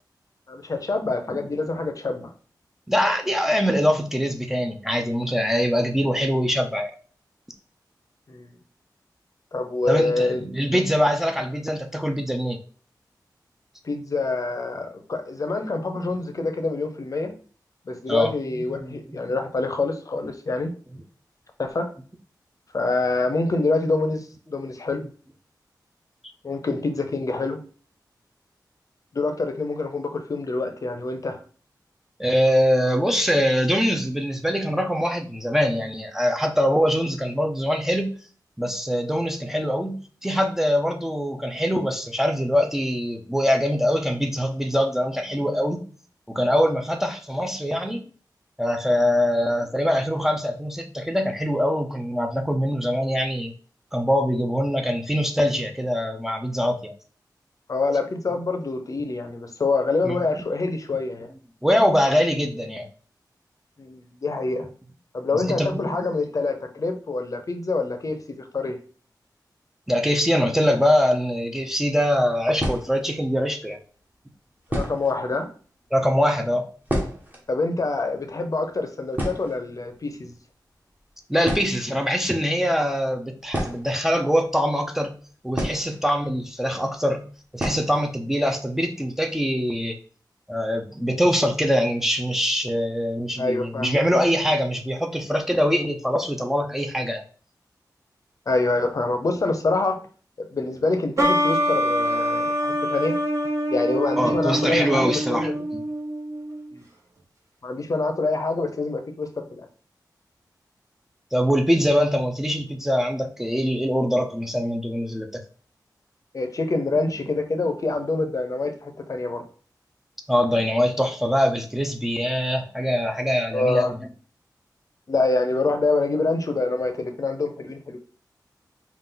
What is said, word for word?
مش هتشبع، الحاجات دي لازم حاجه تشبع. ده دي اعمل اضافه كريسبي تاني عادي، ممكن يبقى كبير وحلو ويشبع يعني. مم. طب طب انت البيتزا بقى، عايز اسالك على البيتزا، انت بتاكل بيتزا منين؟ وبيتزا، ك- زمان كان بابا جونز كده كده مليون في المية، بس اه. دلوقتي وجهي يعني راحت عليه خالص خالص يعني، اختفى. فممكن دلوقتي دومينيز، دومينيز حلو. ممكن بيتزا كينج حلو. دول اكتر اتنين ممكن اكون باكل فيهم دلوقتي يعني. وانت؟ آه، بص، آه، دومينوز بالنسبه لي كان رقم واحد من زمان يعني، آه، حتى لو هو جونز كان برضه زمان حلو، بس آه، دومينوز كان حلو قوي. في حد آه، برضه كان حلو بس مش عارف دلوقتي وقع جامد قوي، كان بيتزا هات. بيتزا هات زمان كان حلو قوي، وكان اول ما فتح في مصر يعني، آه، في تقريبا ألفين وخمسة ألفين وستة كده كان حلو قوي، وكنا بناكل منه زمان يعني. كان بابا بيجيبه لنا، كان في نوستالجيا كده مع بيتزا هات يعني. اه لا، بيتزا هات برضه تقيل يعني، بس هو غالبا وقع مم. شو هدي شويه يعني. وقع وبقى غالي جدا يعني. مم. دي حقيقة. طب لو بس انت انت هتاكل حاجة من التلاتة، كريب ولا بيتزا ولا كي اف سي، تختار ايه؟ ده كي اف سي، انا قلت لك بقى ان كي اف سي ده عشق، والفرايد تشيكن دي عشق يعني. رقم واحد ها؟ رقم واحد اه. طب انت بتحب اكتر السندوتشات ولا البيسز؟ لا، البيسز، انا بحس ان هي بتح... بتدخلك جوه الطعم اكتر، وبتحس بطعم الفراخ اكتر، بتحس بطعم التتبيله. اصل تتبيله كنتاكي آه، بتوصل كده يعني، مش مش آه، مش ايوه بي... مش فاهمك. بيعملوا اي حاجه، مش بيحطوا الفراخ كده ويقلي خلاص ويطلع لك اي حاجه يعني. ايوه ايوه فاهمك. بص انا الصراحة بالنسبة لي كنتاكي تويستر آه، في حتة ثانية يعني. ما عنديش اه، مانع اكل توستر اي حلو قوي حاجة، بس لازم الصراحه. يكون، ما عنديش مانع اكل اي حاجة، بس لازم يبقى فيه تويستر في الاكل. طب والبيتزا بقى، انت ما قلتليش البيتزا عندك ايه؟ ال- ايه الاوردرات مثلا من دومينوز اللي بتاكل؟ تشيكن رانش كده كده، وفي عندهم الدايناميت في حتة ثانية برضه. اه، الدايناميت تحفه بقى بالكريسبي، يا حاجه حاجه جميله قوي اه يعني. لا يعني بروح دايما اجيب رانش ودايناميت، الاتنين عندهم حلوين حلوين.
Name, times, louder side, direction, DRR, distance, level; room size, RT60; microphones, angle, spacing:
voice 1, 0.5-2.3 8.3-8.5 9.5-10.4 13.8-17.3 17.9-20.7 21.6-21.9 22.7-25.0 26.4-27.6 29.1-31.4 57.7-61.3 63.8-64.7 65.1-68.8 74.7-75.5 77.5-80.3 93.4-93.9 98.5-99.9 100.4-103.1 103.7-105.5 106.7-106.8 107.6-109.6 116.3-119.4 123.5-123.9 125.1-128.0, left 3 dB, 50° left, 6 dB, 0.7 m, -26 dB
voice 2, 2.9-6.9 9.9-12.6 18.1-19.2 32.2-38.1 38.6-45.9 46.3-48.0 48.6-53.5 53.9-56.9 60.1-60.4 61.6-62.9 65.3-66.0 69.9-73.8 75.9-76.7 81.3-85.1 85.4-87.3 87.5-90.0 90.5-97.2 104.2-105.8 111.3-115.4 120.3-124.0, equal, 5° right, 3 dB, 0.5 m, -23 dB
sound 1, 71.5-71.7 72.6-73.2 74.1-74.2 74.7-75.2 75.5-75.6 75.8-76.0 76.4-77.5 77.7-77.8 78.1-78.4 78.7-78.8 79.1-80.1 81.0-81.1 81.4-82.0 83.5-84.6 85.5-86.3 86.6-86.7 87.6-88.0 88.3-88.4 88.8-88.9 89.3-89.7, equal, 25° right, 1.2 m, -30 dB
sound 2, 101.2-106.6, equal, 45° right, 1.2 m, -25 dB
5.4 x 2.4 x 3.8 m, 0.41 s
wide cardioid pair, 105°, 7 cm